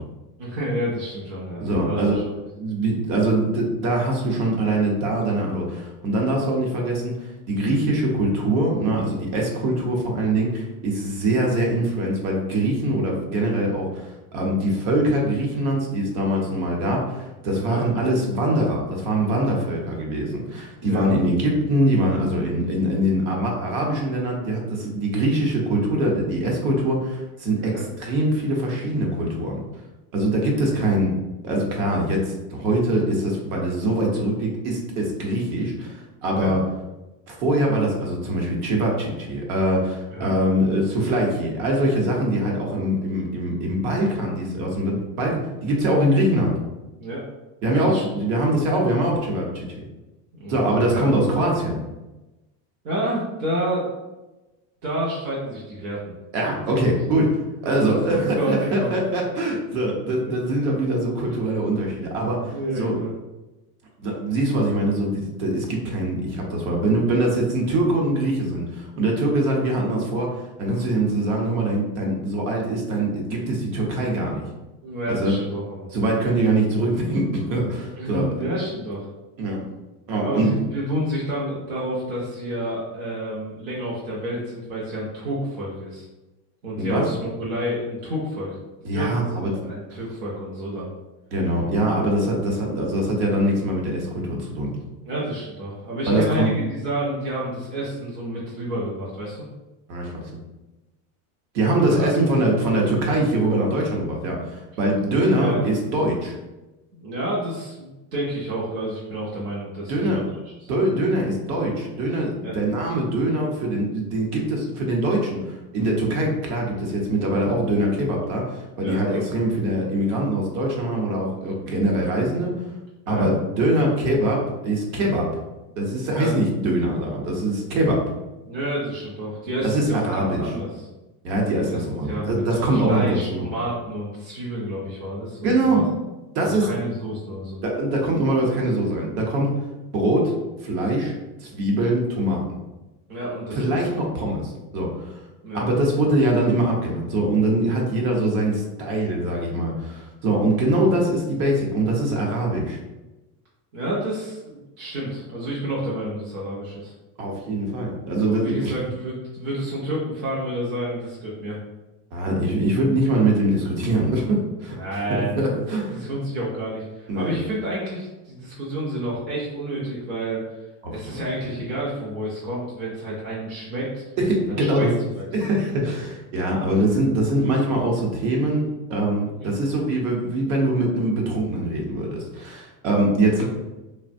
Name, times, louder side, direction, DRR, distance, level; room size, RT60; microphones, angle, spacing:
voice 1, 0.4-2.2 17.5-17.8 20.8-21.2 27.6-27.8 36.2-36.5 40.1-40.3 47.0-47.2 47.7-48.0 50.3-51.1 52.8-53.9 54.8-56.1 57.6-58.9 60.2-60.3 62.5-63.1 74.8-75.9 78.0-79.1 80.2-86.1 86.6-88.6 88.9-90.9 95.0-99.5 101.9-102.1 105.3-105.6 107.0-110.3 110.6-110.7 112.4-112.6 118.8-119.2 123.1-123.3 126.1-126.3 128.5-130.7 131.7-135.8 136.4-137.6 143.1-143.9 145.4-145.6 153.7-156.9 158.3-161.6 164.8-165.6 165.9-170.6 170.9-174.0 174.6-174.9 175.2-175.3 179.4-179.5 183.4-183.5, right 1 dB, 35° right, -6 dB, 0.5 m, -29 dB
voice 2, 1.6-2.2 2.6-29.6 30.1-31.1 31.4-36.6 37.3-46.6 47.6-49.8 50.5-51.8 56.3-57.4 57.6-63.0 64.0-74.4 75.1-75.3 75.9-78.3 79.4-79.6 80.1-80.5 86.8-87.1 88.8-89.5 91.3-94.7 96.1-96.5 99.9-100.2 101.5-106.4 109.9-110.2 110.7-122.5 123.1-125.4 125.8-128.0 129.6-130.4 131.2-133.4 135.4-135.8 136.3-136.7 137.6-139.5 139.9-140.3 140.6-141.1 141.4-142.4 143.5-145.2 145.5-152.8 157.2-158.7 162.1-164.7 165.1-166.1 167.1-167.4 170.8-171.2 174.2-174.9 175.3-183.4, right 1 dB, 65° right, 0 dB, 0.9 m, -23 dB
3.2 x 2.0 x 2.6 m, 1.1 s
supercardioid pair, 160°, 46 cm